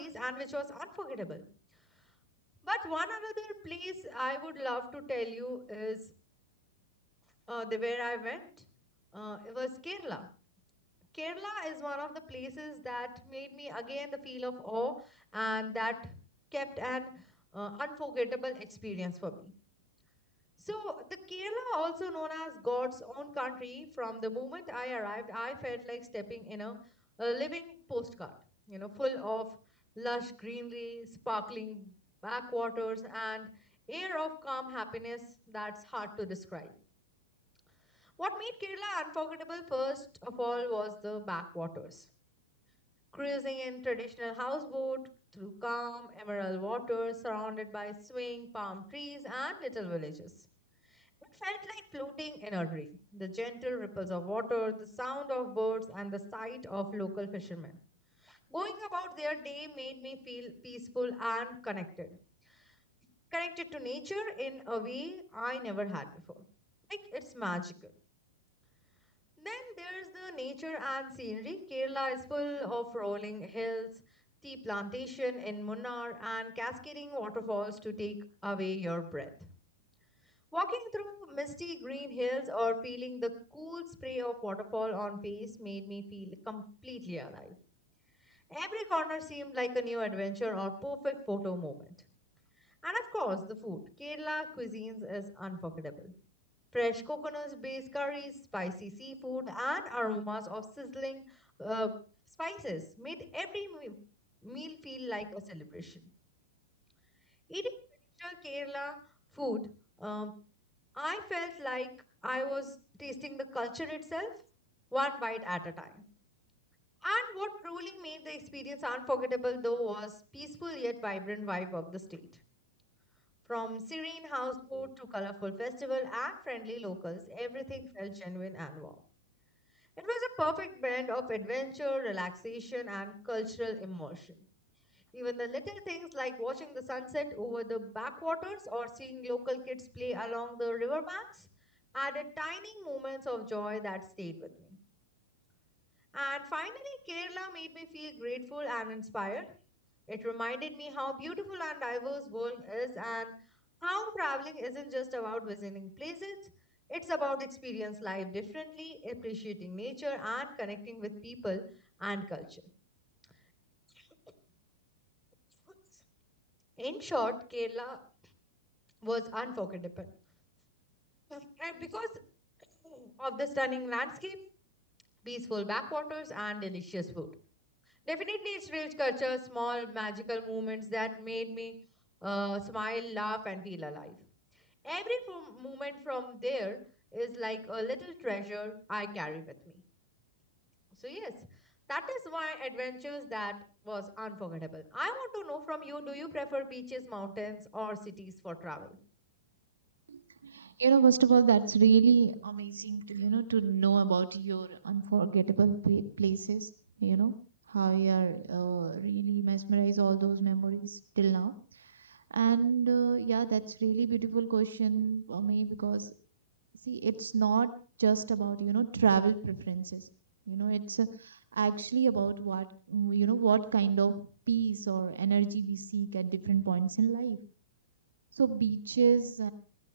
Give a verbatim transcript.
and which was unforgettable. But one another place I would love to tell you is uh, the where I went. Uh, it was Kerala. Kerala is one of the places that made me again the feel of awe and that kept an uh, unforgettable experience for me. So, the Kerala, also known as God's own country, from the moment I arrived, I felt like stepping in a, a living postcard, you know, full of lush greenery, sparkling backwaters, and air of calm happiness that's hard to describe. What made Kerala unforgettable first of all was the backwaters. Cruising in traditional houseboat through calm emerald waters surrounded by swing palm trees and little villages. It felt like floating in a dream. The gentle ripples of water, the sound of birds, and the sight of local fishermen. Going about their day made me feel peaceful and connected. Connected to nature in a way I never had before. Like it's magical. Then there's the nature and scenery. Kerala is full of rolling hills, tea plantation in Munnar, and cascading waterfalls to take away your breath. Walking through misty green hills or feeling the cool spray of waterfall on face made me feel completely alive. Every corner seemed like a new adventure or perfect photo moment. And of course, the food. Kerala cuisines is unforgettable. Fresh coconut-based curries, spicy seafood, and aromas of sizzling uh, spices made every me- meal feel like a celebration. Eating traditional Kerala food, um, I felt like I was tasting the culture itself, one bite at a time. And what truly made the experience unforgettable, though, was peaceful yet vibrant vibe of the state. From serene houseboat to colorful festival and friendly locals, everything felt genuine and warm. It was a perfect blend of adventure, relaxation, and cultural immersion. Even the little things like watching the sunset over the backwaters or seeing local kids play along the riverbanks added tiny moments of joy that stayed with me. And finally, Kerala made me feel grateful and inspired. It reminded me how beautiful and diverse world is and how traveling isn't just about visiting places, it's about experiencing life differently, appreciating nature and connecting with people and culture. In short, Kerala was unforgettable. And because of the stunning landscape, peaceful backwaters, and delicious food. Definitely, it's rich culture, small magical moments that made me uh, smile, laugh, and feel alive. Every fo- moment from there is like a little treasure I carry with me. So, yes, that is why adventures that was unforgettable. I want to know from you, do you prefer beaches, mountains, or cities for travel? You know, first of all, that's really amazing to, you know, to know about your unforgettable pla- places, you know, how you are uh, really mesmerized all those memories till now. And uh, yeah, that's really beautiful question for me because see, it's not just about, you know, travel preferences. You know, it's uh, actually about what, mm, you know, what kind of peace or energy we seek at different points in life. So beaches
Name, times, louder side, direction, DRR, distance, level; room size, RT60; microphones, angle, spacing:
voice 1, 0.0-1.4 2.6-6.0 7.5-8.5 9.1-10.3 11.1-16.2 16.5-17.2 17.5-19.5 20.7-26.8 27.2-28.3 28.7-29.5 30.0-31.9 32.2-33.5 33.9-35.2 35.5-36.7 38.2-42.0 43.1-45.0 45.3-50.3 51.4-52.9 53.1-57.7 58.2-62.1 63.3-66.1 66.9-67.9 69.4-73.9 74.4-78.2 78.4-79.3 80.5-87.6 88.5-91.8 92.8-96.1 96.7-101.2 101.6-101.9 102.4-103.9 104.4-106.0 107.5-107.7 108.2-109.0 109.3-109.6 110.0-110.3 110.9-111.9 112.2-114.3 114.9-116.0 117.0-122.3 123.5-128.9 130.0-134.3 135.1-141.5 141.9-144.8 146.1-149.5 150.1-153.3 153.8-156.4 156.9-161.6 162.0-162.6 164.0-164.1 166.8-168.0 169.0-170.1 171.3-172.1 172.8-174.4 175.2-177.3 178.1-181.7 182.2-184.2 184.8-186.8 187.1-189.5 191.0-191.3 191.9-193.6 193.8-199.0, left 1 dB, ahead, 8 dB, 3.5 m, -37 dB
voice 2, 200.1-206.7 207.0-207.3 207.7-216.1 216.9-217.7 218.0-220.1 220.5-224.2 224.5-227.4 228.3-229.5, right 7 dB, 85° right, 13 dB, 1.1 m, -27 dB
26.5 x 20.0 x 2.2 m, 0.36 s
hypercardioid pair, 115°, 0 cm